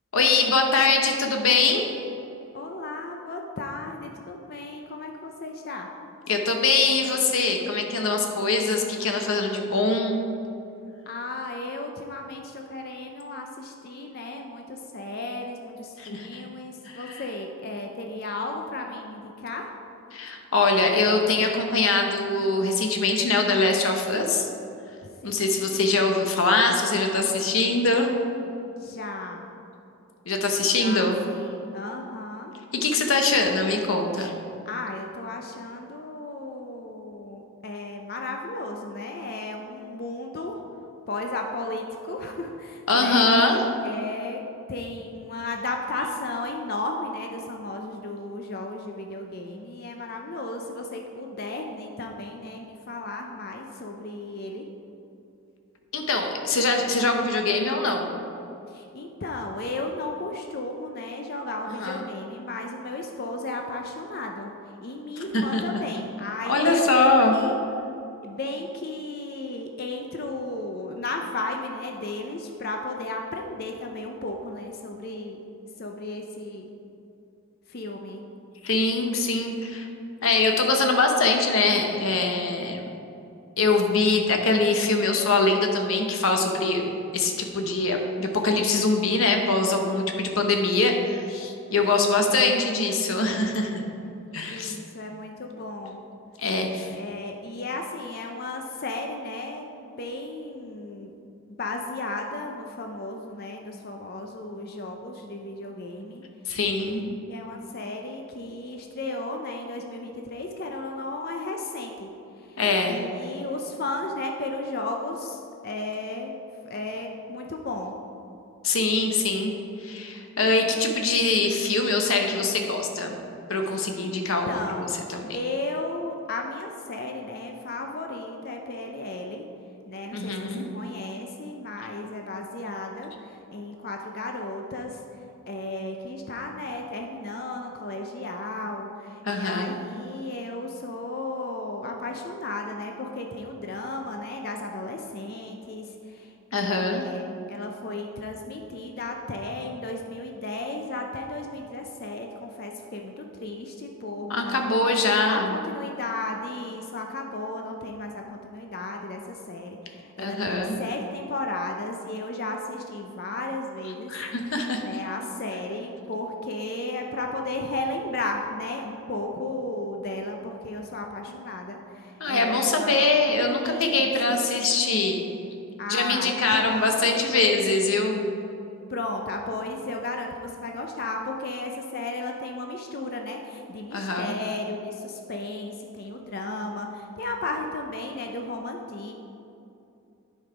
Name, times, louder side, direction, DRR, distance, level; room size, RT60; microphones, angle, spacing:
voice 1, 0.1-1.9 6.3-10.2 16.0-16.4 16.8-17.2 20.1-24.5 25.2-28.2 30.3-31.2 32.7-34.4 42.9-43.6 55.9-58.2 61.8-62.0 65.3-65.6 66.5-67.3 78.6-79.9 80.2-82.8 83.6-93.7 94.3-94.8 96.4-97.0 106.5-107.1 112.6-113.0 118.6-119.5 119.8-123.2 123.5-125.4 130.1-130.7 139.2-139.7 146.5-147.0 154.3-155.5 160.2-160.8 164.1-164.8 172.2-175.2 175.9-178.3 183.9-184.3, left 3 dB, 75° left, 3 dB, 0.9 m, -23 dB
voice 2, 2.5-5.9 11.1-19.7 25.0-25.9 28.8-29.4 30.7-32.5 34.7-40.6 41.1-43.3 43.8-44.4 44.7-54.7 58.7-64.5 64.8-67.6 68.2-75.4 75.8-76.7 77.7-78.2 94.5-96.0 96.9-99.7 100.0-101.2 101.5-106.2 106.8-107.0 107.3-112.1 112.4-116.3 116.6-117.9 124.0-124.1 124.5-124.9 125.3-129.5 129.9-146.3 146.6-164.2 164.5-173.0 173.6-174.4 175.8-177.1 178.9-189.1, left 2 dB, 45° left, 3 dB, 0.5 m, -34 dB
9.6 x 5.4 x 5.0 m, 2.7 s
head